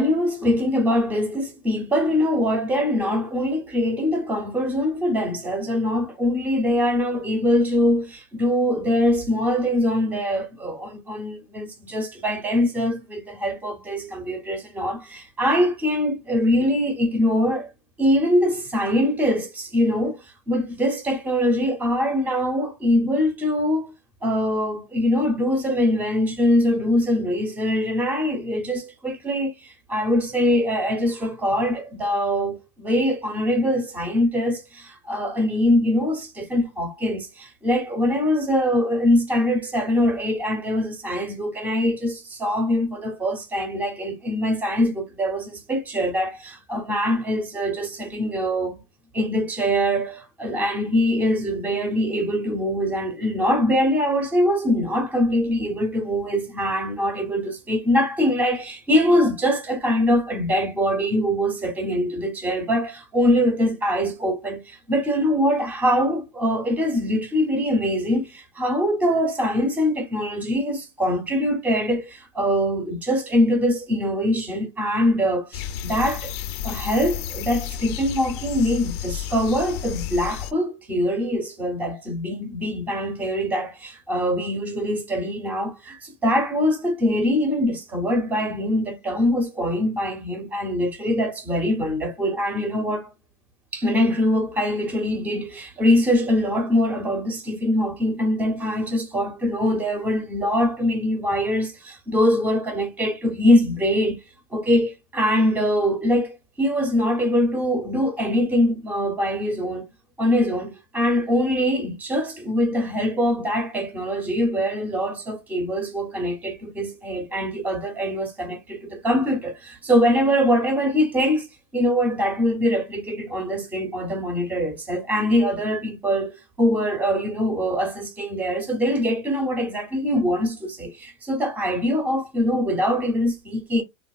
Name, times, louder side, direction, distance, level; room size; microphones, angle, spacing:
voice 1, 0.0-17.7 18.0-23.9 24.2-48.8 49.1-76.3 76.6-93.1 93.7-104.2 104.5-109.9 110.2-121.5 121.7-133.8, left 1 dB, 10° right, 0.7 m, -23 dB
sound 1, 75.5-80.5, left 9 dB, 55° left, 0.5 m, -32 dB
3.5 x 2.5 x 2.3 m
supercardioid pair, 160°, 17 cm